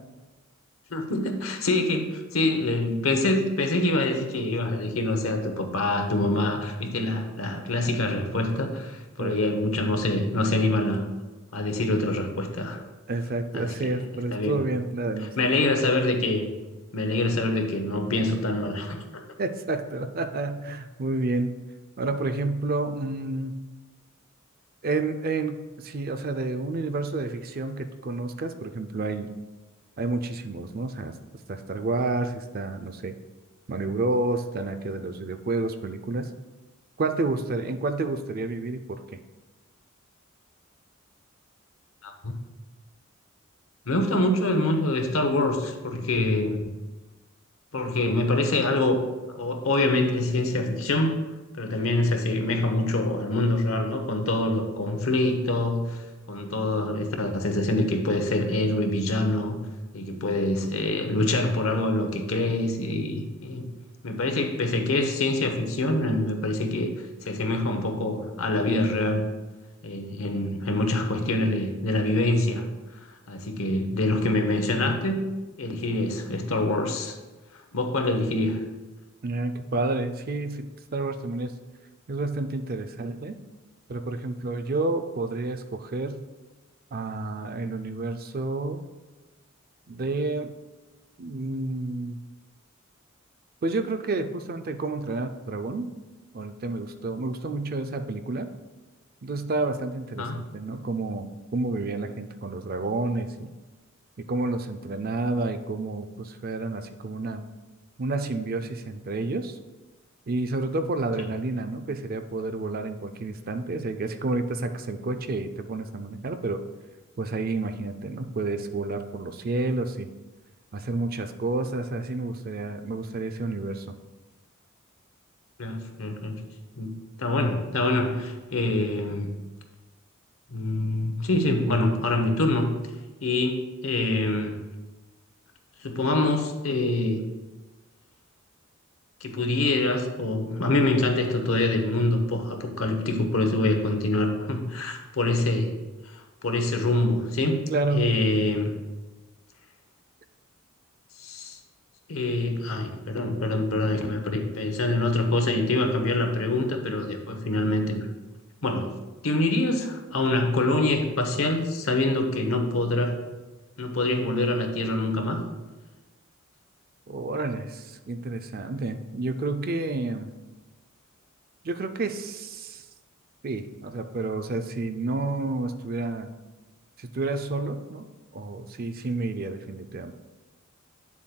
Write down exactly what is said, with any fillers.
Sí, que, sí, eh, pensé, pensé que ibas a decir que ibas a elegir, no sé, a tu papá, a tu mamá, viste la, la clásica respuesta. Por ahí hay muchos no se, no se animan a, a decir otra respuesta. Exacto, Así sí, que pero está estuvo bien. bien la de Me nosotros. alegra saber de que, me alegra saber de que no pienso tan mal. Exacto. Muy bien. Ahora, por ejemplo, mm, en, en, sí, o sea, de un universo de ficción que tú conozcas, por ejemplo, hay, hay muchísimos, ¿no? O sea, está Star Wars, está, no sé, Mario Bros, están aquí de los videojuegos, películas. ¿Cuál te gustaría, en cuál te gustaría vivir y por qué? Me gusta mucho el mundo de Star Wars porque, porque me parece algo, o- obviamente, ciencia ficción, pero también se asemeja mucho al mundo real, ¿no? Con todos los conflictos, con toda esta sensación de que puedes ser héroe, villano, y que puedes eh, luchar por algo en lo que crees. Y, y me parece, pese a que es ciencia ficción, eh, me parece que se asemeja un poco a la vida real eh, en, en muchas cuestiones de de la vivencia. Así que de los que me mencionaste, elegiría eso, Star Wars. ¿Vos cuál elegirías? Ah, qué padre. Sí, sí, Star Wars también es, es bastante interesante. Pero, por ejemplo, yo podría escoger ah, el universo de... mm, pues yo creo que justamente Cómo entrenar a tu dragón, ahorita me gustó, me gustó mucho esa película. Entonces estaba bastante Ah, interesante, ¿no? Cómo, cómo vivía la gente con los dragones y, y cómo los entrenaba y cómo pues eran así como una, una simbiosis entre ellos. Y sobre todo por la sí, adrenalina, ¿no? Que sería poder volar en cualquier instante. O sea, que así como ahorita sacas el coche y te pones a manejar, pero pues ahí imagínate, ¿no? Puedes volar por los cielos y hacer muchas cosas. Así me gustaría, me gustaría ese universo. claro, claro, claro, sí, sí. Está bueno, está bueno. Eh, mm, sí, sí, bueno, ahora es mi turno. Y eh, supongamos eh, que pudieras, o a mí me encanta esto todavía del mundo post-apocalíptico, por eso voy a continuar por ese, por ese rumbo, ¿sí? Claro. Eh, Eh, ay, perdón, perdón, perdón, es que me perdí pensando en otra cosa y te iba a cambiar la pregunta, pero después finalmente no. Bueno, ¿te unirías a una colonia espacial sabiendo que no podrás, no podrías volver a la Tierra nunca más? Órale, qué interesante. Yo creo que, yo creo que es, sí, o sea, pero, o sea, si no estuviera, si estuviera solo, ¿no? O sí, sí me iría definitivamente.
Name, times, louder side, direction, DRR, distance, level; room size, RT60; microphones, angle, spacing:
voice 1, 0.9-11.1 11.5-12.8 13.5-14.0 14.3-14.6 15.3-16.5 16.9-19.2 42.0-42.3 43.9-46.6 47.7-49.0 49.3-51.2 51.6-59.6 59.9-63.7 64.0-66.9 67.2-69.2 69.8-72.7 73.3-75.2 75.6-77.2 77.7-78.6 100.2-100.4 125.6-126.4 126.8-126.9 127.2-129.3 130.5-132.8 133.2-134.6 135.8-137.3 139.2-145.7 146.1-147.6 147.9-148.7 151.2-151.6 152.1-158.1 158.6-158.9 159.2-163.2 163.8-165.4, left 2 dB, 85° left, 5 dB, 0.9 m, -25 dB
voice 2, 13.1-15.5 19.4-21.5 22.0-23.5 24.8-29.3 30.0-31.1 31.5-33.1 33.7-36.3 37.0-39.0 79.2-81.5 82.1-83.3 83.9-86.2 86.9-88.8 89.9-90.5 91.2-92.2 93.6-95.9 96.3-98.5 99.2-103.5 104.3-107.4 108.0-109.6 110.3-116.6 117.2-120.1 120.7-123.9 147.4-148.1 167.1-170.3 171.6-172.8 173.4-176.3 177.0-178.0 178.3-180.1, right 2 dB, 45° right, 9 dB, 0.5 m, -30 dB
9.4 x 7.1 x 2.3 m, 1.2 s
head